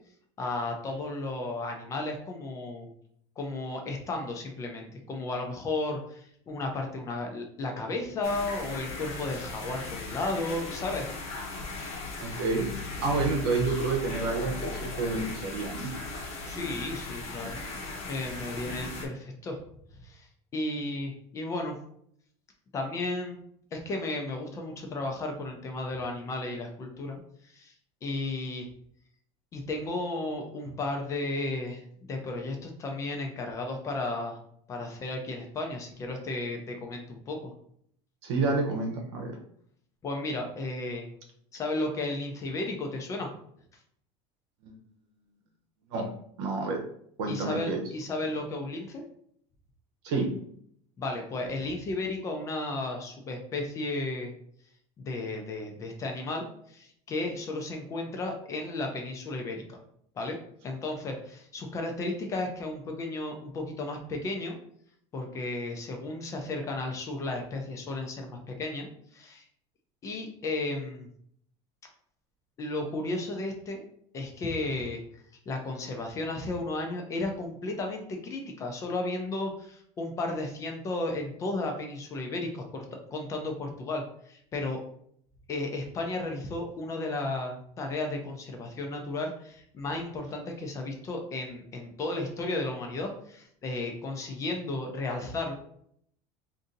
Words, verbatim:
a todos los animales como, como estando simplemente, como a lo mejor una parte, una, la cabeza o el cuerpo del jaguar por un lado, ¿sabes? Ok. Ah, bueno, entonces yo creo que tener varias especies te beneficiaría, ¿no? Sí, sí, claro. Me, me viene perfecto. Y, y bueno, también es que me, me gusta mucho trabajar con el tema de los animales y la escultura. Y, y tengo un par de, de proyectos también encargados para, para hacer aquí en España. Si quieres te, te comento un poco. Sí, dale, comenta, a ver. Pues mira, eh, ¿sabes lo que es el lince ibérico? ¿Te suena? No, no, a ver, ¿Y cuéntame sabes, qué y es. sabes lo que es un lince? Sí, Vale, pues el lince ibérico es una subespecie de, de- de este animal que solo se encuentra en la península ibérica, ¿vale? Entonces, sus características es que es un pequeño, un poquito más pequeño, porque según se acercan al sur las especies suelen ser más pequeñas. Y em, lo curioso de este es que la conservación hace unos años era completamente crítica, solo habiendo un par de cientos en toda la península ibérica, corta- contando Portugal. Pero eh, España realizó una de las tareas de conservación natural más importantes que se ha visto en, en toda la historia de la humanidad, eh, consiguiendo realzar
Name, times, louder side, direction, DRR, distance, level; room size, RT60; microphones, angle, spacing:
voice 1, 0.4-2.9 3.4-11.1 16.4-17.6 18.0-19.6 20.0-20.3 20.5-21.8 22.7-23.4 23.7-27.7 28.0-28.7 29.5-34.4 34.7-37.5 40.0-41.1 41.5-43.3 47.3-49.0 51.0-54.3 55.0-59.8 60.2-60.4 60.6-64.5 65.1-69.4 70.0-71.1 72.6-73.8 74.1-75.0 75.5-82.8 83.1-84.8 85.5-95.5, left 2 dB, 20° left, 3 dB, 0.4 m, -34 dB
sound 1, 8.2-19.1, left 3 dB, 45° left, 0.8 m, -38 dB
voice 2, 12.2-12.7 13.0-15.9 38.2-39.4 44.6-44.8 45.9-46.1 46.4-46.8 47.2-47.8 50.0-50.3, right 3 dB, 80° right, 2 dB, 0.9 m, -29 dB
sound 2, 12.3-15.8, left 4 dB, 90° left, 0.7 m, -40 dB
2.6 x 2.6 x 3.7 m, 0.66 s
cardioid pair, 165°, 14 cm